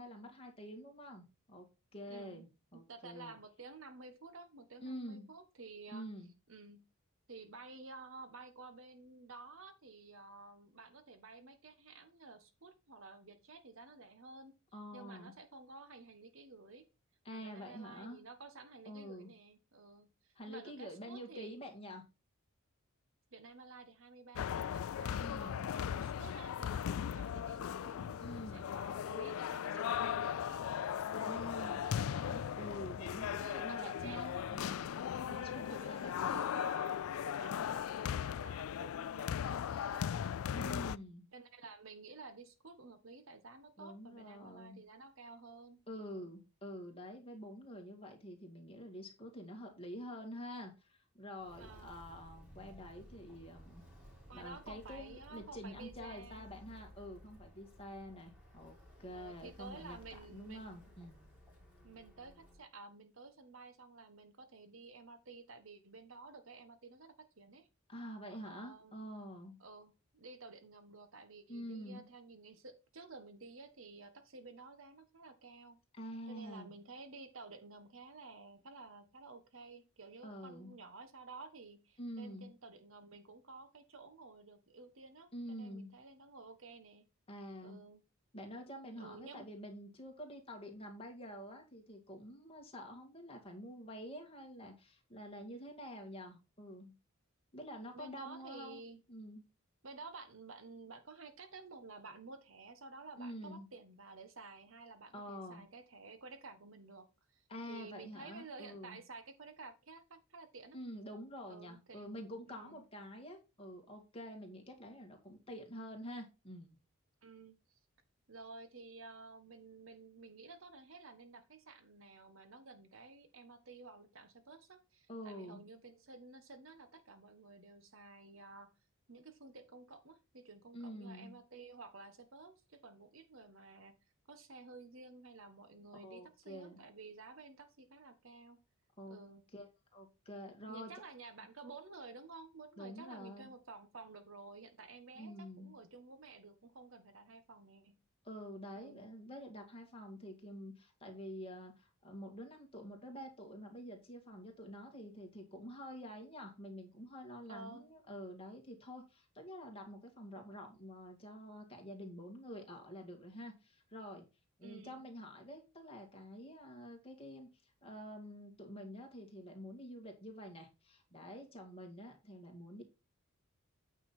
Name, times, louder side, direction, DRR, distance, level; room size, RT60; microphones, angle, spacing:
voice 1, 0.0-1.7 1.9-3.4 4.8-5.3 5.9-6.3 14.7-15.3 17.3-18.2 18.9-19.3 20.4-22.0 25.2-25.7 28.2-28.7 31.1-35.0 35.3-36.4 40.5-41.3 43.8-44.8 45.9-53.8 54.3-61.3 67.9-69.6 71.5-72.0 76.0-76.7 80.2-80.7 82.0-82.5 85.3-85.9 87.3-87.8 88.3-96.9 97.5-98.8 99.1-99.4 103.2-103.7 105.1-105.6 107.5-109.0 110.7-116.8 125.1-125.7 130.7-131.3 136.0-136.8 139.0-139.2 139.5-140.9 142.8-143.5 145.2-145.7 148.2-164.2 164.6-172.8, equal, 25° left, 2 dB, 2.3 m, -48 dB
voice 2, 2.0-2.5 2.9-6.1 6.5-6.8 7.3-14.6 14.9-16.8 17.3-21.5 23.3-30.7 31.6-31.8 33.4-34.2 35.3-40.7 41.3-46.3 51.6-52.0 54.3-56.5 59.1-60.8 61.8-67.7 68.3-69.1 69.6-75.8 76.3-87.1 87.6-88.0 89.0-89.5 97.9-99.0 99.8-110.8 111.5-112.1 112.5-112.8 117.2-117.8 118.3-128.7 129.1-134.0 134.3-138.6 139.1-139.4 140.7-148.0 148.7-149.0 157.5-157.9 164.6-165.1, right 3 dB, 65° right, 10 dB, 1.3 m, -53 dB
sound 1, 24.4-41.0, left 8 dB, 75° left, 0.3 m, -38 dB
Walk footsteps, 51.4-62.6, equal, 5° right, 3.4 m, -58 dB
8.9 x 5.5 x 4.4 m, 0.28 s
head